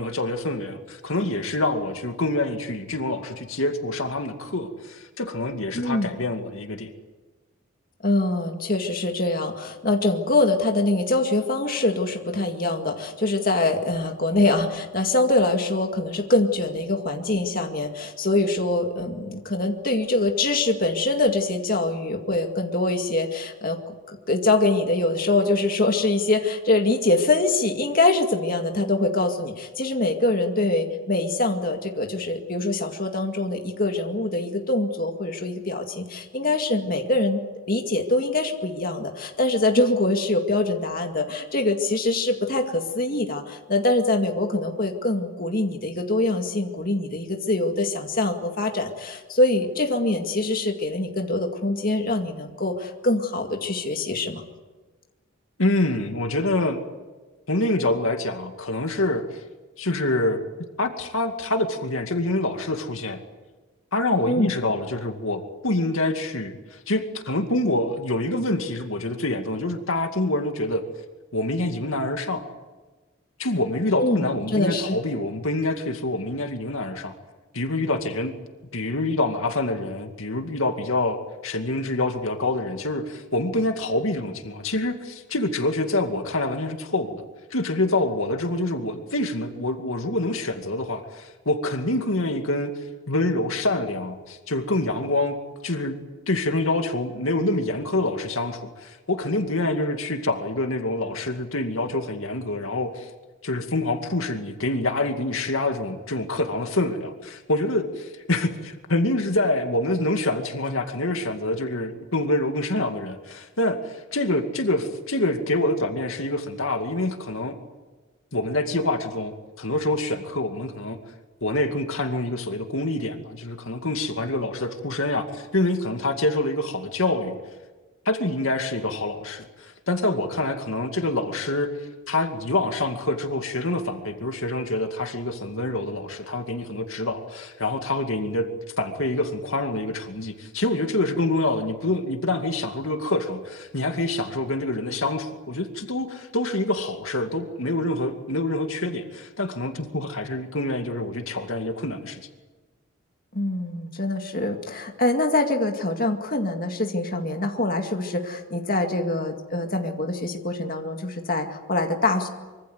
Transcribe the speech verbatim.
和教学氛围，可能也是让我去更愿意去与这种老师去接触，上他们的课，这可能也是他改嗯。变我的一个点。嗯，确实是这样。那整个的它的那个教学方式都是不太一样的，就是在，呃，国内啊，那相对来说可能是更卷的一个环境下面，所以说，嗯，可能对于这个知识本身的这些教育会更多一些，呃，教给你的有的时候就是说是一些这理解分析应该是怎么样的，他都会告诉你。其实每个人对每一项的这个就是比如说小说当中的一个人物的一个动作，或者说一个表情，应该是每个人理解都应该是不一样的，但是在中国是有标准答案的，这个其实是不太可思议的。那但是在美国可能会更鼓励你的一个多样性，鼓励你的一个自由的想象和发展，所以这方面其实是给了你更多的空间，让你能够更好地去学习，是吗？嗯，我觉得从另一个角度来讲，可能是就是他他他的出现，这个英语老师的出现，他让我意识嗯。到了，就是我不应该去其实可能中国有一个问题是我觉得最严重的，就是大家中国人都觉得我们应该迎难而上。就我们遇到困难，我嗯，们不应真的是。该逃避，我们不应该退缩，我们应该是迎难而上。比如说遇到解决比如遇到麻烦的人，比如遇到比较神经质、要求比较高的人，就是我们不应该逃避这种情况。其实这个哲学在我看来完全是错误的，这个哲学到我了之后，就是我为什么我我如果能选择的话，我肯定更愿意跟温柔、善良，就是更阳光，就是对学生要求没有那么严苛的老师相处。我肯定不愿意就是去找一个那种老师是对你要求很严格，然后就是疯狂 push 你，给你压力，给你施压的这种这种课堂的氛围啊。我觉得肯定是在我们能选的情况下，肯定是选择就是更温柔、更善良的人。那这个这个这个给我的转变是一个很大的，因为可能我们在计划之中，很多时候选课，我们可能国内更看重一个所谓的功利点吧，就是可能更喜欢这个老师的出身呀，认为可能他接受了一个好的教育，他就应该是一个好老师。但在我看来，可能这个老师他以往上课之后，学生的反馈，比如学生觉得他是一个很温柔的老师，他会给你很多指导，然后他会给你的反馈一个很宽容的一个成绩。其实我觉得这个是更重要的，你不用你不但可以享受这个课程，你还可以享受跟这个人的相处，我觉得这都都是一个好事儿，都没有任何没有任何缺点。但可能中国还是更愿意就是我去挑战一些困难的事情。嗯，真的是。哎，那在这个挑战困难的事情上面，那后来是不是你在这个，呃，在美国的学习过程当中，就是在后来的大学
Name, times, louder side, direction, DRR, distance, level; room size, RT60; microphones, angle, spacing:
voice 1, 0.0-6.9 55.6-56.8 57.5-59.4 59.8-60.4 60.8-63.2 63.9-70.8 71.3-72.5 73.4-77.1 77.5-78.3 78.7-87.2 87.5-92.7 93.1-95.4 95.6-96.0 96.3-103.1 103.4-117.6 118.3-121.0 121.4-127.4 128.1-131.7 132.1-138.5 138.8-152.2, left 2 dB, 80° left, 5 dB, 2.3 m, -26 dB
voice 2, 5.7-6.1 8.0-37.4 37.7-54.4 64.3-64.5 74.0-74.3 74.5-75.0 153.3-162.3, left 2 dB, 45° left, 3 dB, 2.2 m, -24 dB
25.0 x 24.0 x 8.1 m, 1.2 s
head